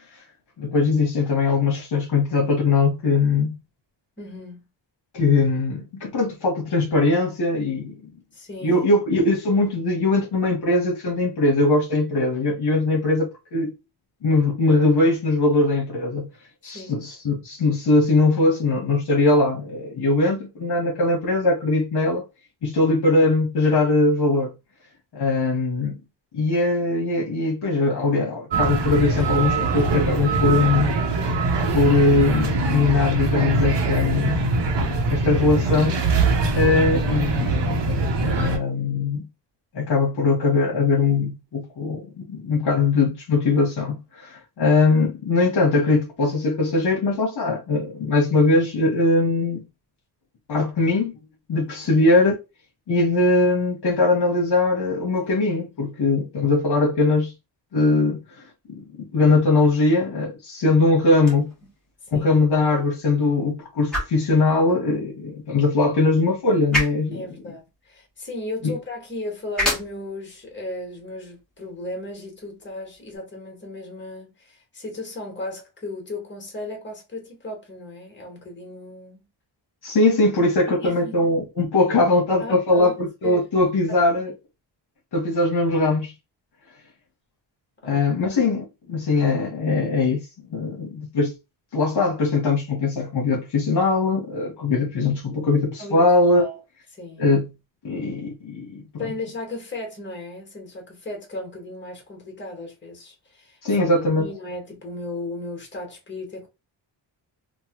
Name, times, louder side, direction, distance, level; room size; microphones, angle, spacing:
voice 1, 0.6-3.6 5.1-8.0 8.6-13.7 14.2-16.3 16.6-22.2 22.6-24.5 25.1-25.9 26.3-31.0 31.7-34.4 35.1-36.0 36.5-39.2 39.7-49.7 50.5-51.2 51.5-52.4 52.9-57.3 57.7-58.2 59.0-61.5 62.1-67.2 68.6-68.7 79.8-84.3 85.1-86.1 87.8-90.2 90.5-91.3 91.7-96.4 97.2-97.5 97.8-99.1 103.6-104.3, left 3 dB, 60° left, 1.1 m, -21 dB
voice 2, 4.2-4.6 8.3-8.8 16.7-17.0 51.8-52.1 62.1-62.3 67.1-79.2 80.7-81.3 82.4-82.9 83.2-83.4 83.9-84.3 87.8-88.1 95.8-96.6 96.9-97.3 99.0-106.5, left 2 dB, 25° left, 1.3 m, -36 dB
sound 1, 28.5-38.6, right 3 dB, 65° right, 0.8 m, -22 dB
sound 2, 61.1-73.2, equal, ahead, 1.1 m, -34 dB
3.1 x 2.2 x 2.9 m
wide cardioid pair, 155°, 45 cm